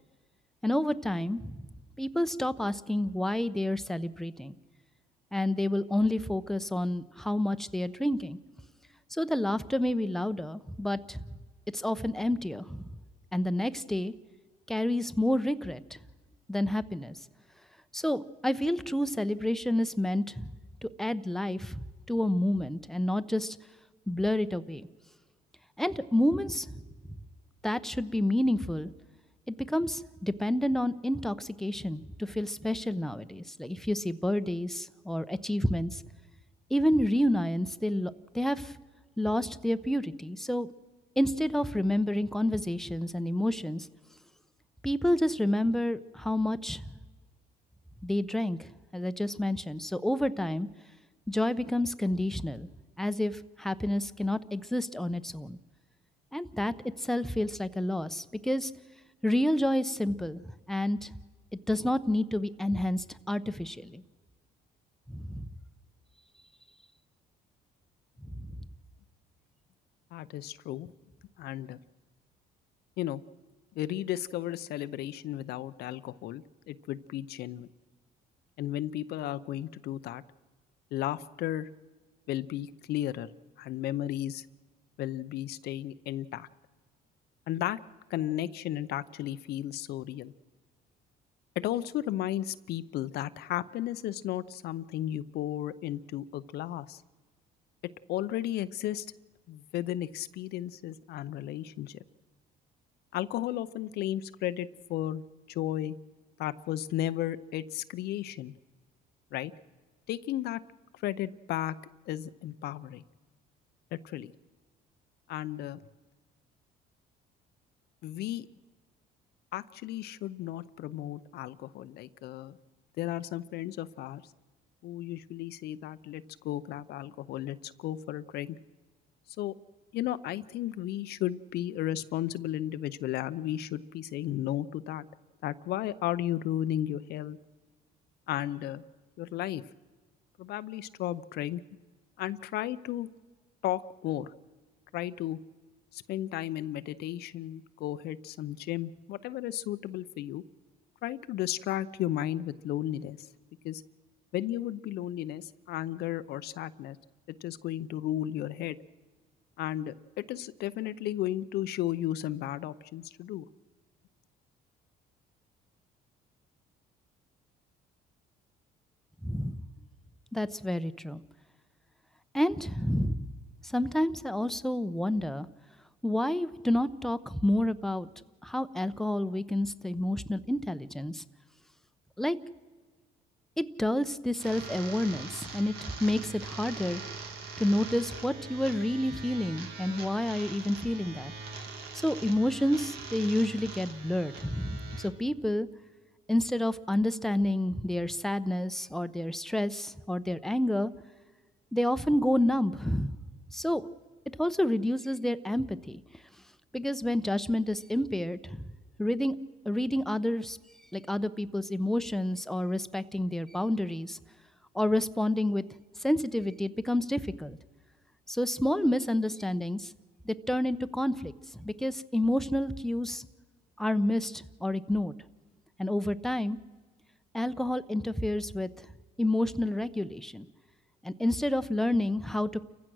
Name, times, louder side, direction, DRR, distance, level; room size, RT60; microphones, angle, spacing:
voice 1, 0.6-1.7 2.0-4.5 5.3-8.4 9.1-11.3 11.7-12.9 13.3-14.1 14.7-16.0 16.5-17.2 17.9-20.5 20.8-23.6 24.1-24.9 25.8-26.8 27.6-28.9 29.5-36.0 36.7-38.7 39.2-40.7 41.2-43.9 44.8-46.9 48.0-50.7 51.3-52.7 53.0-55.6 56.3-56.7 57.0-58.7 59.2-60.4 60.7-61.1 61.7-64.0 65.1-65.5 68.3-68.5 169.2-169.6 170.3-171.2 172.3-173.3 173.6-175.5 176.0-178.1 178.4-181.2 182.2-182.4 183.6-187.0 187.6-191.3 192.0-195.7 196.3-200.9 201.7-203.2 203.5-203.9 204.4-206.0 206.7-208.6 209.0-209.4 209.7-210.6 210.9-214.2 214.7-215.6 216.0-217.6 218.3-219.9 220.2-221.3 221.6-223.2 223.8-225.1 225.8-226.6 227.3-228.9 229.2-230.5 231.0-232.6, left 1 dB, ahead, 11 dB, 0.8 m, -29 dB
voice 2, 70.1-70.9 71.4-71.8 73.0-73.2 73.8-77.7 78.6-80.2 80.9-81.7 82.3-83.3 83.6-84.5 85.0-86.5 87.5-87.8 88.1-90.3 91.6-97.0 98.1-99.1 99.5-102.0 103.1-105.2 105.5-105.9 106.4-108.5 109.3-109.5 110.1-110.6 110.9-111.7 112.1-113.0 113.9-114.3 115.3-115.8 118.0-118.5 119.5-122.6 123.0-124.2 124.8-128.6 129.4-129.5 129.9-135.0 135.4-137.4 138.3-138.8 139.2-139.6 140.4-141.6 142.2-143.1 143.6-144.3 144.9-145.4 145.9-150.4 151.0-153.3 153.6-153.8 154.3-157.0 157.4-158.8 159.6-163.4, left 13 dB, 70° left, 13 dB, 0.6 m, -34 dB
sound 1, 184.4-195.1, right 4 dB, 75° right, 2.4 m, -42 dB
29.5 x 15.5 x 6.2 m, 1.3 s
cardioid pair, 110°, 17 cm